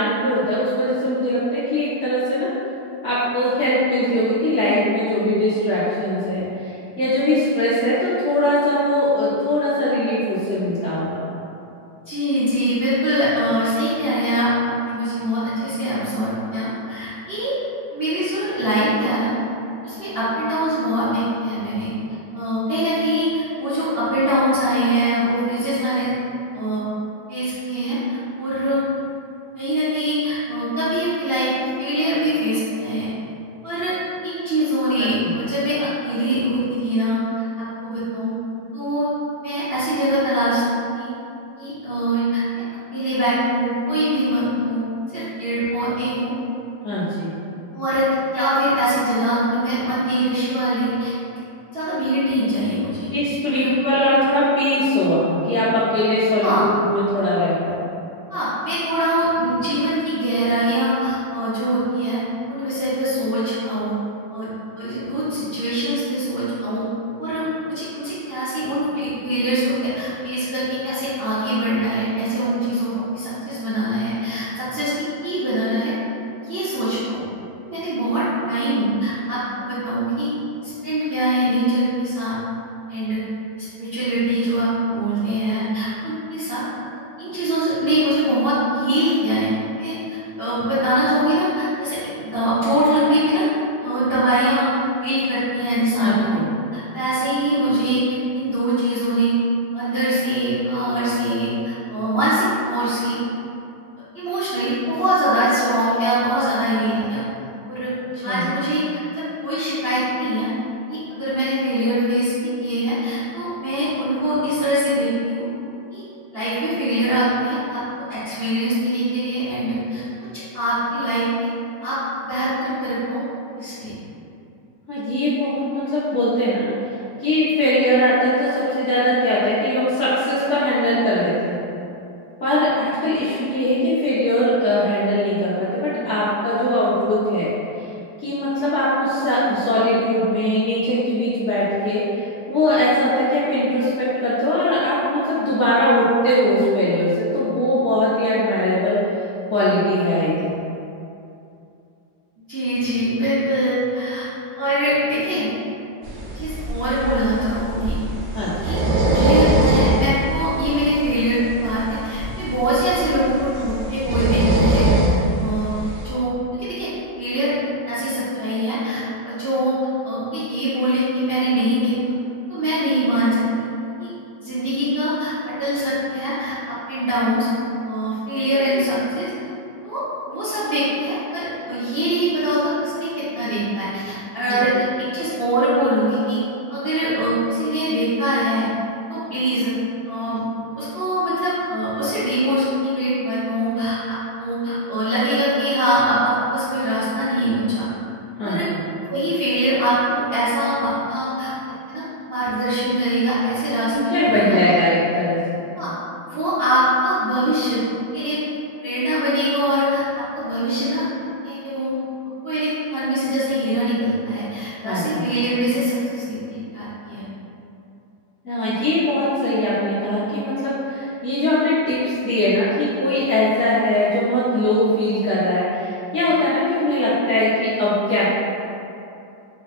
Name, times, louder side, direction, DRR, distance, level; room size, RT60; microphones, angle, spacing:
voice 1, 0.0-2.5 3.0-11.2 35.0-35.3 46.8-47.3 53.1-57.8 96.0-96.5 108.2-108.5 124.9-126.9 127.2-131.6 132.4-137.5 138.2-150.6 158.3-158.7 178.5-178.6 184.5-184.6 198.4-198.8 203.9-205.6 214.8-215.2 218.4-228.3, left 1 dB, 55° left, -12 dB, 0.9 m, -20 dB
voice 2, 12.1-17.5 17.9-19.3 19.8-21.9 22.3-26.1 26.5-26.8 27.3-28.8 29.5-33.1 33.6-38.3 38.7-39.1 39.4-40.6 40.9-41.1 41.6-42.4 42.9-44.8 45.1-46.3 47.7-51.4 51.7-53.1 53.5-53.7 56.4-56.7 58.3-62.2 62.5-63.9 64.3-64.5 64.8-66.9 67.2-75.9 76.4-77.2 77.6-80.3 80.6-82.3 82.9-83.2 83.6-86.6 87.2-89.5 89.8-93.5 93.8-96.4 96.7-99.3 99.7-103.2 104.1-107.2 107.7-107.9 108.2-108.8 109.1-110.5 110.9-112.3 112.6-115.4 115.9-116.0 116.3-121.5 121.8-123.2 123.6-123.9 152.5-154.3 154.6-155.5 156.3-158.0 158.6-165.7 166.0-166.3 166.6-166.9 167.2-167.5 167.8-169.8 170.0-171.9 172.5-173.4 174.0-174.1 174.4-177.5 177.8-179.3 179.8-186.4 186.7-188.7 189.1-189.7 190.0-190.4 190.7-197.9 198.4-198.7 199.1-201.5 201.9-203.9 204.2-204.6 205.8-205.9 206.3-207.8 208.1-208.4 208.8-211.1 211.4-211.9 212.4-217.2, right 1 dB, 55° right, -14 dB, 0.7 m, -22 dB
sound 1, 156.0-166.1, right 1 dB, 80° right, 1.3 m, -22 dB
4.2 x 2.7 x 2.4 m, 2.7 s
omnidirectional pair, 2.0 m